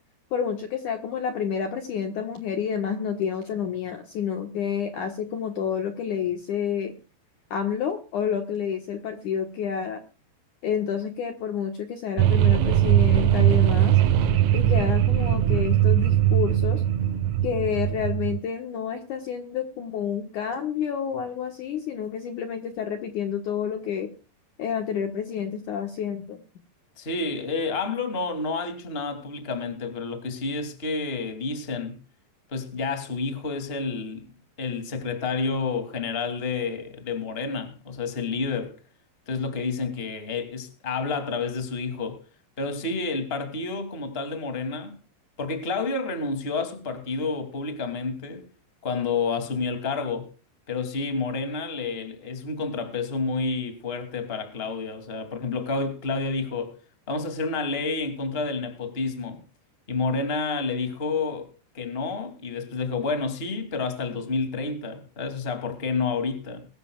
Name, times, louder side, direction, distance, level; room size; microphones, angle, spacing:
voice 1, 0.3-6.9 7.5-10.0 10.6-14.0 14.5-16.8 17.4-24.1 24.6-26.4, left 7 dB, 60° left, 2.4 m, -29 dB
sound 1, 12.2-18.4, right 12 dB, 85° right, 1.5 m, -20 dB
voice 2, 27.0-32.0 32.5-34.3 34.6-38.7 39.3-42.2 42.6-45.0 45.4-48.5 48.8-50.3 50.7-56.8 57.1-59.4 59.9-61.5 61.7-66.7, left 4 dB, 20° left, 2.1 m, -29 dB
23.0 x 14.0 x 2.4 m
omnidirectional pair, 4.8 m